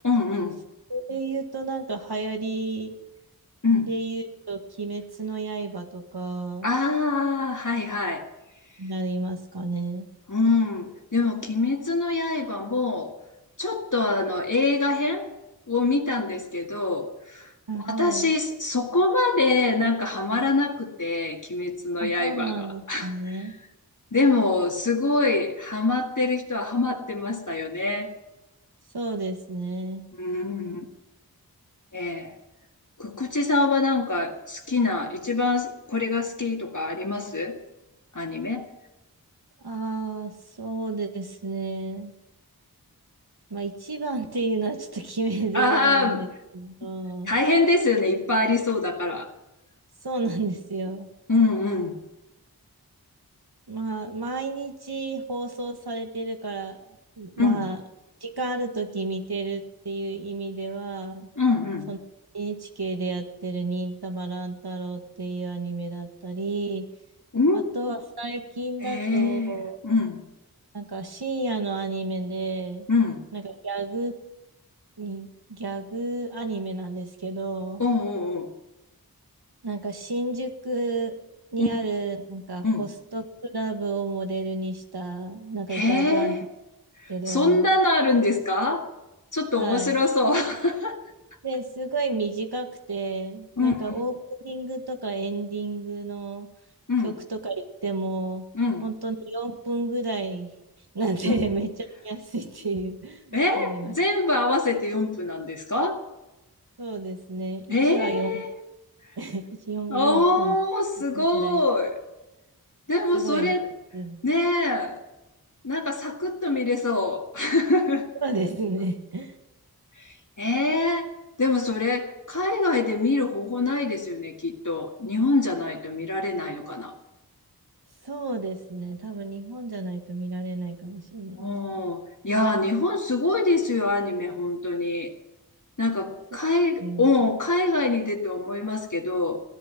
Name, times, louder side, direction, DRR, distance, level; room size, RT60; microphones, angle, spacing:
voice 1, 0.0-0.6 3.6-3.9 6.6-8.3 10.3-13.1 13.6-15.3 15.7-17.5 17.9-23.1 24.1-28.1 30.2-30.9 31.9-32.3 33.0-37.6 38.1-38.7 45.5-46.3 46.8-46.9 47.3-49.3 51.3-52.0 57.4-57.7 61.4-61.9 67.3-67.7 68.8-69.6 69.8-70.2 72.9-73.2 77.8-78.5 81.6-81.7 82.6-82.9 85.7-86.4 87.0-88.9 89.3-91.0 93.6-93.9 96.9-97.1 98.5-98.9 101.3-101.4 103.3-106.0 107.7-108.5 109.9-112.0 112.9-113.7 114.2-115.0 115.6-118.1 120.0-121.1 121.4-127.0 131.3-135.1 135.8-139.4, left 2 dB, 55° left, 1 dB, 2.1 m, -24 dB
voice 2, 0.9-2.9 3.8-6.7 8.8-10.1 17.7-18.3 22.0-23.6 28.9-30.1 39.6-42.1 43.5-46.3 46.5-47.4 50.0-51.1 53.7-57.8 58.2-61.3 61.9-62.0 62.3-66.8 67.5-69.8 70.7-72.9 73.3-74.1 75.0-77.8 79.6-81.1 81.5-83.2 83.5-86.4 87.1-87.7 89.6-90.0 91.4-94.2 94.4-96.5 97.0-98.5 98.8-100.5 100.9-104.0 106.8-108.4 109.2-110.6 111.1-111.6 113.1-113.6 113.9-114.2 118.2-119.4 128.0-131.9 136.8-137.1, right 3 dB, 90° right, 4 dB, 1.9 m, -31 dB
15.5 x 11.0 x 7.5 m, 0.97 s
wide cardioid pair, 45°, 37 cm